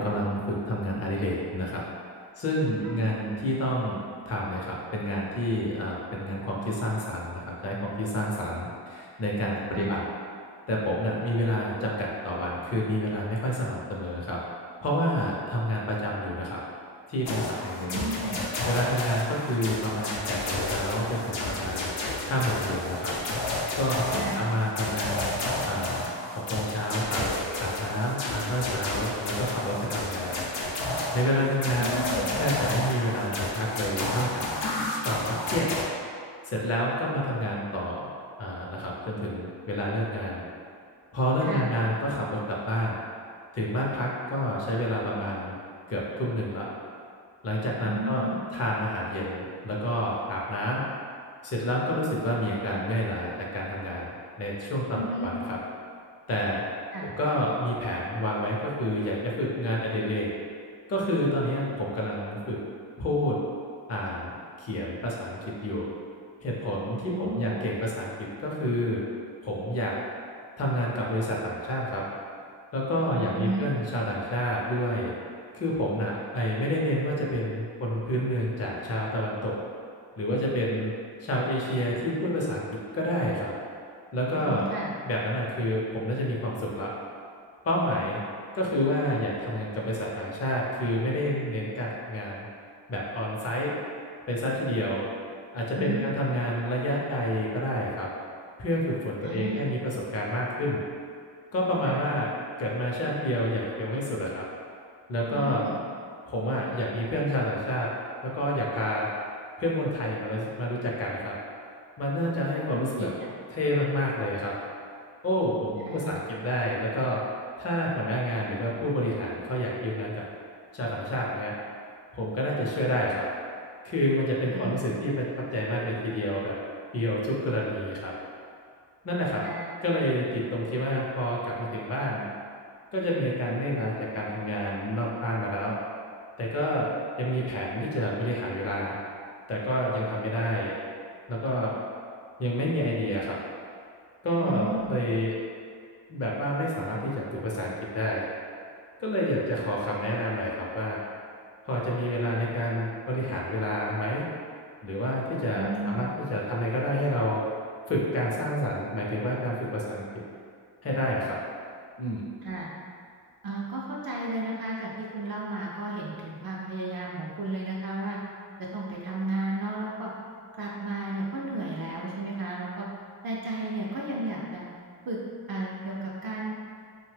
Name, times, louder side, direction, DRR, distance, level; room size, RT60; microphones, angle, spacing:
voice 1, 0.0-1.8 2.4-4.0 4.3-10.0 10.7-14.4 14.8-16.6 17.1-18.0 18.7-21.9 22.2-23.1 23.8-25.3 25.7-26.1 26.3-27.2 27.6-30.8 31.1-34.5 35.0-35.8 36.4-38.1 38.4-40.4 41.1-43.0 43.5-45.5 45.9-46.7 47.4-50.9 51.4-54.1 54.4-55.6 56.3-56.6 57.0-60.3 60.9-62.6 63.0-63.4 63.9-65.9 66.4-68.1 68.4-69.0 69.4-69.9 70.6-72.0 72.7-75.1 75.5-79.6 80.2-80.9 81.2-83.5 84.1-84.7 85.0-86.9 87.6-88.2 88.5-92.5 92.9-93.7 94.3-95.1 95.5-98.1 98.6-100.8 101.5-102.3 102.6-104.5 105.1-105.7 106.3-107.9 108.2-109.1 109.6-111.3 112.0-113.1 113.5-114.5 115.2-117.2 117.6-120.2 120.7-121.5 122.1-123.2 123.8-126.6 126.9-128.1 129.0-129.5 129.8-132.2 132.9-135.8 136.4-138.9 139.5-140.8 141.3-141.7 142.4-143.4 144.2-145.4 146.1-148.3 149.0-151.0 151.6-154.2 154.8-157.4 157.8-160.0 160.8-161.4 162.0-162.2, equal, 35° left, -3 dB, 0.6 m, -29 dB
sound 1, 17.3-35.8, left 2 dB, 70° left, 0.6 m, -31 dB
voice 2, 17.8-18.4 24.1-24.4 31.8-32.3 41.4-41.7 47.8-48.4 54.9-55.3 56.9-57.1 67.0-67.6 73.1-73.7 84.4-84.9 95.8-96.1 99.2-99.7 101.8-102.0 105.3-105.8 112.7-113.3 115.8-116.2 124.5-124.7 129.4-129.7 144.4-144.9 155.5-156.1 162.4-162.7 163.4-168.2 168.7-170.1 170.6-172.9 173.2-174.6 175.1-175.2 175.5-176.5, right 2 dB, 50° right, -4 dB, 0.5 m, -33 dB
2.7 x 2.2 x 3.2 m, 2.2 s
cardioid pair, 75°, 46 cm